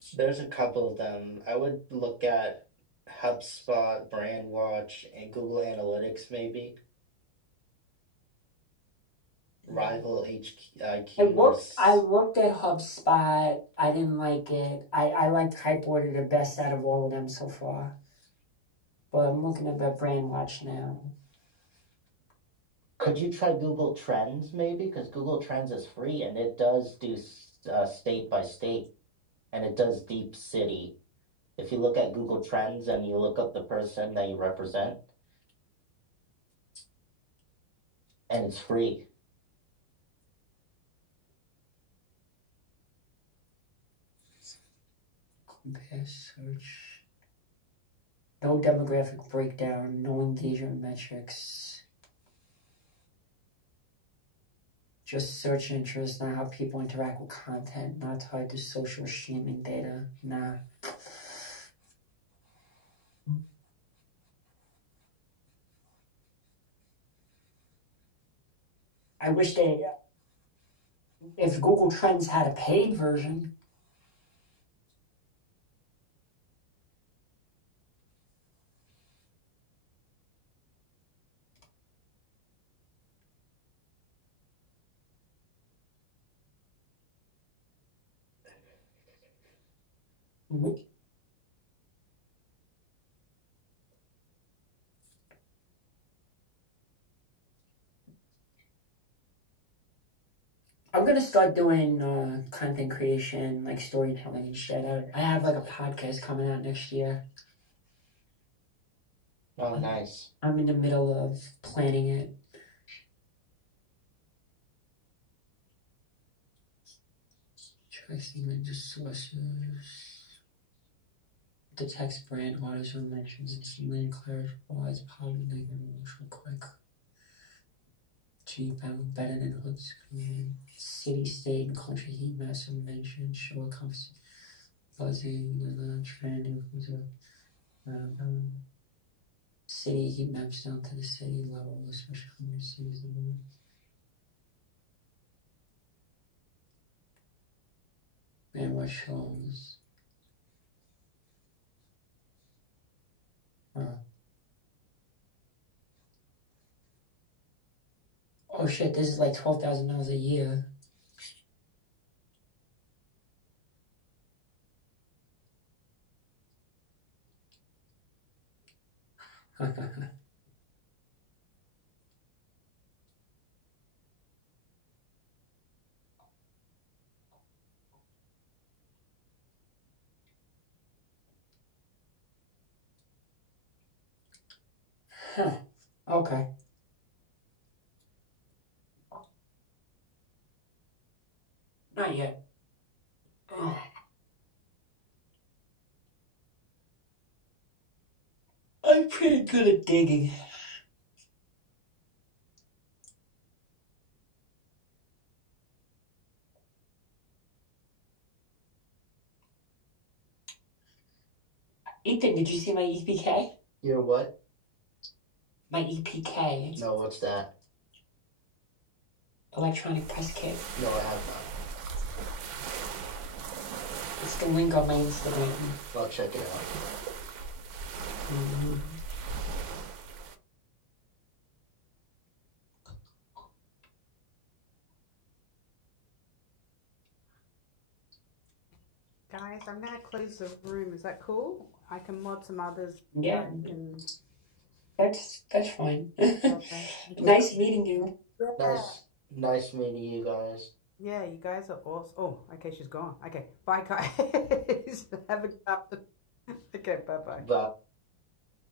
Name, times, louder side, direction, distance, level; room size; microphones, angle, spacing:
voice 1, 0.1-2.6 3.1-6.7 9.7-11.5 23.0-28.8 29.5-30.9 31.6-34.9 38.3-38.9 88.4-88.5 109.6-110.3 213.8-214.3 216.8-217.5 220.8-221.4 225.9-226.6 248.6-249.0 249.3-250.7 257.4-257.7, right 3 dB, 55° right, 0.8 m, -30 dB
voice 2, 11.2-17.9 19.1-21.1 44.4-44.5 45.6-47.0 48.4-51.8 55.1-60.6 60.8-61.7 63.3-63.4 69.2-69.9 71.2-73.5 90.5-90.7 100.9-107.2 109.7-109.8 110.4-112.3 112.5-113.0 117.6-120.3 121.8-126.1 126.4-126.7 128.5-130.5 130.8-134.5 135.0-137.0 137.9-138.6 139.7-143.4 148.5-149.7 153.7-154.0 158.5-160.6 161.2-161.3 169.2-170.1 185.1-185.6 186.1-186.4 189.1-189.2 192.0-192.3 193.5-193.9 198.8-200.8 212.0-213.5 215.7-216.7 219.5-220.6 224.2-225.7 228.3-229.0 243.1-243.7 244.1-244.2 245.0-248.1, left 1 dB, 40° left, 1.1 m, -29 dB
Waves in the bay, 220.0-230.4, right 5 dB, 75° right, 1.3 m, -37 dB
voice 3, 239.3-243.0 243.3-244.0 246.4-247.2 248.4-248.9 251.0-255.8 256.5-257.5, left 7 dB, 75° left, 1.2 m, -35 dB
3.4 x 2.5 x 3.7 m
omnidirectional pair, 2.3 m